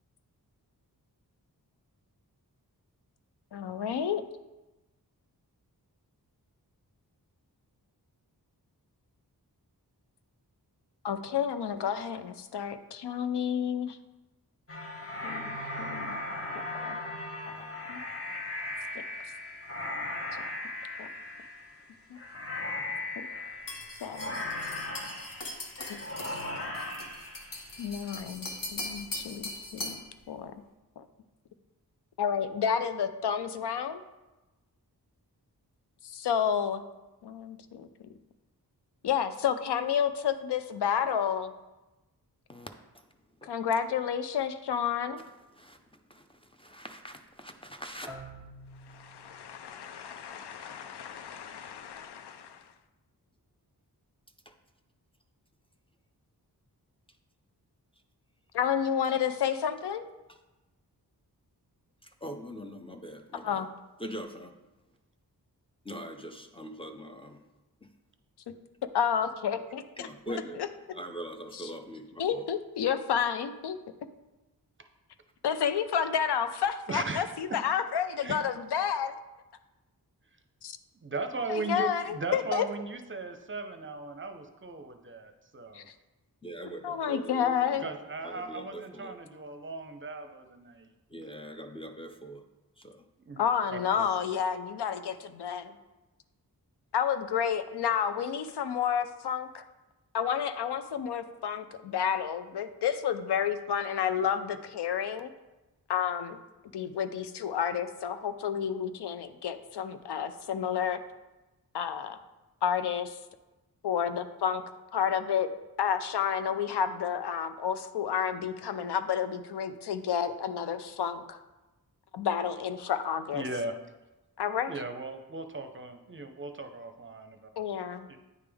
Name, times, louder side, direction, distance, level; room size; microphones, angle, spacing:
voice 1, 3.5-4.2 11.0-14.0 15.2-16.2 16.5-17.0 17.6-18.0 21.0-21.1 22.1-22.2 23.2-23.3 24.0-24.3 25.9-26.0 27.8-30.0 30.3-30.5 31.0-31.1 32.2-34.0 36.0-36.8 37.2-38.1 39.0-41.5 43.4-45.2 48.9-52.6 58.5-60.0 63.4-63.7 68.5-68.6 68.9-70.7 71.5-71.7 72.2-74.1 75.4-79.1 80.6-80.8 81.5-82.6 85.7-85.9 86.8-87.9 93.4-95.7 96.9-99.6 100.1-105.3 105.9-106.4 106.7-111.0 111.7-112.2 112.6-113.2 113.8-114.6 114.9-115.5 115.8-121.4 122.1-123.4 124.4-124.7 127.6-128.1, left 8 dB, 80° left, 0.5 m, -30 dB
sound 1, 14.7-28.1, left 2 dB, 35° left, 0.9 m, -38 dB
sound 2, 23.7-30.1, left 2 dB, 55° left, 1.1 m, -40 dB
voice 2, 46.6-48.1 62.2-63.6 64.0-64.5 65.9-67.4 70.0-70.6 70.9-72.4 86.4-87.8 88.2-89.1 91.1-92.4 92.8-93.0, equal, 15° left, 0.4 m, -42 dB
sound 3, 48.1-49.7, right 1 dB, 5° right, 1.0 m, -48 dB
voice 3, 76.9-77.2 77.5-77.6 78.2-78.4 81.0-85.9 87.8-90.9 93.3-93.4 93.7-94.1 123.3-123.7 124.7-127.6 128.1-128.2, right 3 dB, 30° right, 0.6 m, -37 dB
9.4 x 3.4 x 3.4 m
wide cardioid pair, 75°, 39 cm